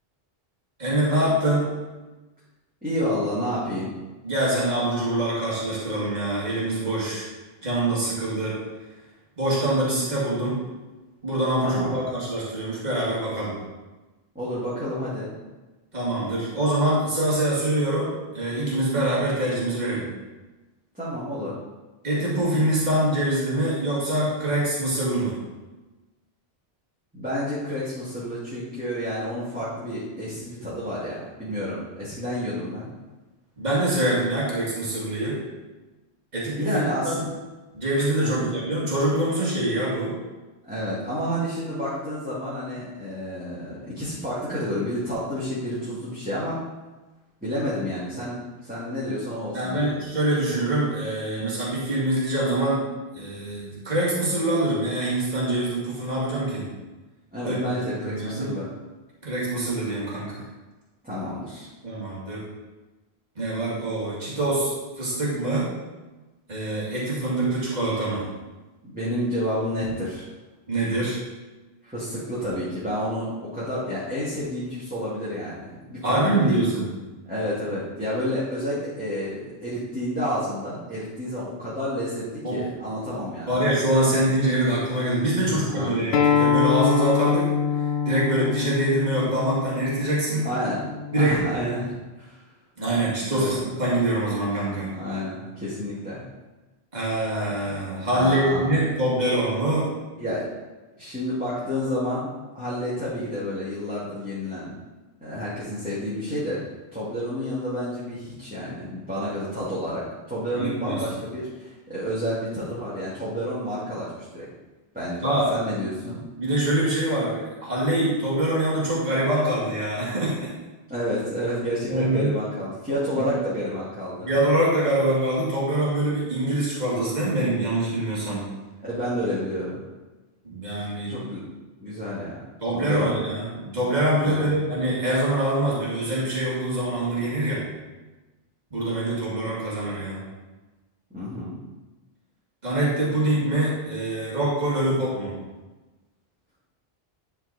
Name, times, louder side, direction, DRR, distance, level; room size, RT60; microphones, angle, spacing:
voice 1, 0.8-1.7 4.2-7.2 7.6-8.6 9.4-10.6 11.2-13.6 15.9-20.1 22.0-25.4 33.6-35.4 36.3-36.7 37.1-37.2 37.7-40.1 49.5-52.8 53.1-56.6 57.4-57.6 58.0-58.5 59.2-60.4 61.8-62.4 63.4-65.7 66.5-68.3 70.7-71.2 76.0-76.9 82.4-82.6 83.5-87.5 88.0-90.5 91.1-91.4 92.8-94.9 96.9-99.9 110.5-111.1 115.2-115.5 116.4-120.4 121.8-122.3 123.1-123.3 124.3-128.4 130.4-131.1 132.6-137.6 138.7-140.2 142.6-145.3, right 1 dB, 40° right, -6 dB, 2.2 m, -24 dB
voice 2, 2.8-3.9 11.6-12.0 14.4-15.3 20.9-21.6 27.1-32.9 36.6-37.2 38.2-38.5 40.6-46.6 47.4-49.9 57.3-58.7 61.0-61.7 68.8-70.3 71.8-76.6 77.3-83.6 85.4-85.9 90.4-90.8 91.2-91.9 92.2-92.4 93.3-93.5 94.9-96.2 98.1-98.7 100.2-100.5 101.0-102.3 102.5-104.7 105.2-106.6 106.9-114.5 114.9-116.2 120.9-124.3 128.8-129.8 131.1-131.4 131.8-132.4 132.7-133.1 134.2-134.4 141.1-141.5, equal, 10° right, -10 dB, 1.9 m, -30 dB
Acoustic guitar, 86.1-91.3, left 7 dB, 75° left, 1.0 m, -24 dB
11.0 x 4.5 x 4.0 m, 1.2 s
omnidirectional pair, 1.1 m